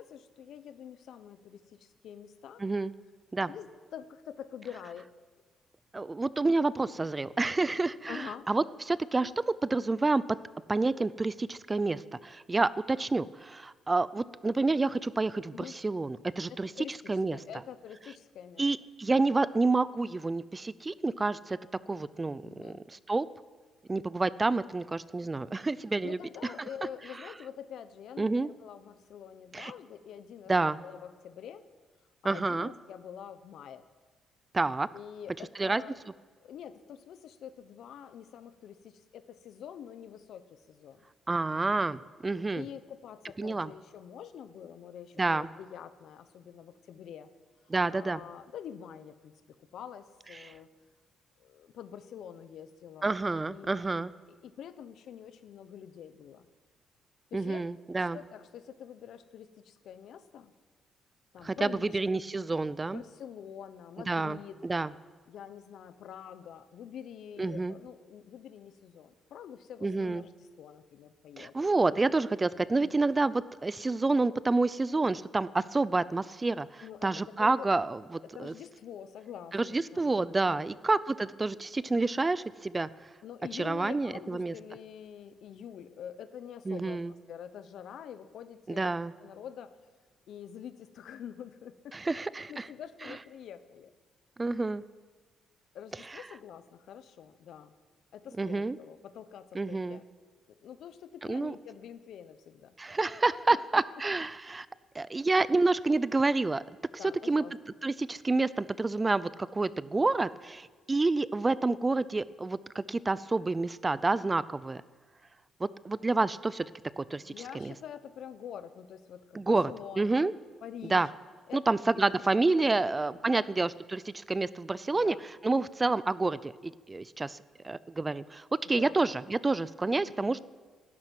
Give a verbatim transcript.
что я еду не в самые туристические места. Мгм. Да. Там как-то так выбираю. Э, Вот у меня вопрос созрел. Ага. А вот все-таки, а что мы подразумеваем под понятием туристическое место? Я уточню. А, Вот, например, я хочу поехать в Барселону. Это же Это туристическое туристическое, место. это туристическое место. И я не, во- не могу его не посетить. Мне кажется, это такой вот, ну, м, столб. Не побывать там, это, мне кажется, не знаю, себя не Ну любить. тогда, э, вы знаете, вот опять же, я, например, Мгм. была в Барселоне дважды, и один раз я Да. была в октябре, а один раз Ага. я была в мае. Так. И Почувствовали это, разницу? нет, в том смысле, что это два не самых туристических, это сезон, но невысокий сезон. А, угу. И купаться, Я опять же, поняла. еще можно было, море еще было Да. приятное, особенно в октябре. Да, да, да. А, да, и в мае я, в принципе, купалась, э, под Барселону ездила. Ага, И, ага. и при этом еще не очень много людей было. То есть я Угу. считаю Да. так, что если ты выбираешь туристическое место, там Хотя бы выбери не Париж, сезон, да? Барселона, Да, Мадрид, да. я не знаю, Прага, выбери, э, Угу. ну, выбери не сезон. В Прагу все в основном на Угу. Рождество, например, поедут. Вот, я тоже хотела сказать, но ведь иногда вот э, сезон, он потому и сезон, что там особая атмосфера. Ну, Та это же потому как Прага, вот это э, с- Рождество, согласна, Рождество, согласна. да. И как вот это тоже частично лишаешь от себя Но июль, очарования этого август места? или июль, э, это не особая Угу. атмосфера, это жара, и вы ходите Да. столько народа, и злитесь только на на себя, что вы приехали. Ага. Рождество, согласна, хорошо, да. Это стоит Угу. того, потолкаться в Угу. тайге. Ну, потому что ты Ну, пьяненький от глинтвейна всегда. Э, Я немножко не договорила. Так Так, все-таки мы пожалуйста. под туристическим местом подразумеваем вот какой-то город, или в этом городе вот какие-то особые места, да, знаковые? Вот, вот для вас что все-таки такое Я туристическое место? считаю, это прям город, ну, то есть вот как Город. Барселона, Угу. Париж, Да. Ну, это там Саграда туристическое Фамилия. место. э, Понятное дело, что туристическое место в Барселоне, но мы в целом о городе и- э, сейчас э, говорим. Окей, я Да. тоже, я тоже склоняюсь к тому, что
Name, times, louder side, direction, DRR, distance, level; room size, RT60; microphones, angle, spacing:
voice 1, 0.0-2.6 3.5-5.1 8.1-8.5 15.5-15.8 16.5-18.7 22.4-22.8 26.0-31.7 32.2-33.8 34.9-36.0 36.4-41.0 42.5-47.3 47.9-50.7 51.4-53.1 53.5-56.5 57.3-57.7 58.0-60.5 61.3-62.0 62.9-64.6 65.3-70.3 70.6-71.7 72.7-73.0 76.8-77.7 78.2-80.2 80.5-80.8 83.2-88.9 89.2-89.7 90.3-92.1 92.5-93.9 95.7-97.7 98.1-100.0 100.5-102.7 103.5-103.6 107.0-107.5 117.2-120.3 120.6-121.1 121.5-122.0 122.5-123.5 124.9-125.2 128.6-129.0 130.0-130.3, left 9 dB, 70° left, 13 dB, 0.9 m, -46 dB
voice 2, 2.6-2.9 3.3-3.5 5.9-10.2 10.7-15.5 15.8-16.7 17.1-17.4 18.6-21.6 21.9-23.3 23.9-26.2 28.2-28.5 29.5-29.7 30.5-30.8 32.2-32.7 34.5-34.9 35.6-35.8 41.3-42.6 43.4-43.7 45.2-45.5 47.7-48.2 53.0-54.1 57.3-58.2 61.4-63.0 64.1-64.9 67.4-67.7 69.8-70.2 71.4-78.0 78.4-78.5 79.5-82.9 83.6-84.5 86.7-87.1 88.7-89.1 91.9-92.7 94.4-94.8 98.4-98.8 99.5-100.0 101.3-101.6 102.8-104.7 104.9-106.6 107.0-107.4 107.8-114.8 115.6-116.7 117.0-117.3 117.6-117.7 119.3-119.7 120.0-120.3 120.9-121.1 121.5-127.4 127.6-130.4, right 3 dB, 20° right, 18 dB, 0.5 m, -29 dB
12.5 x 12.0 x 9.1 m, 1.4 s
cardioid pair, 90°, 0 cm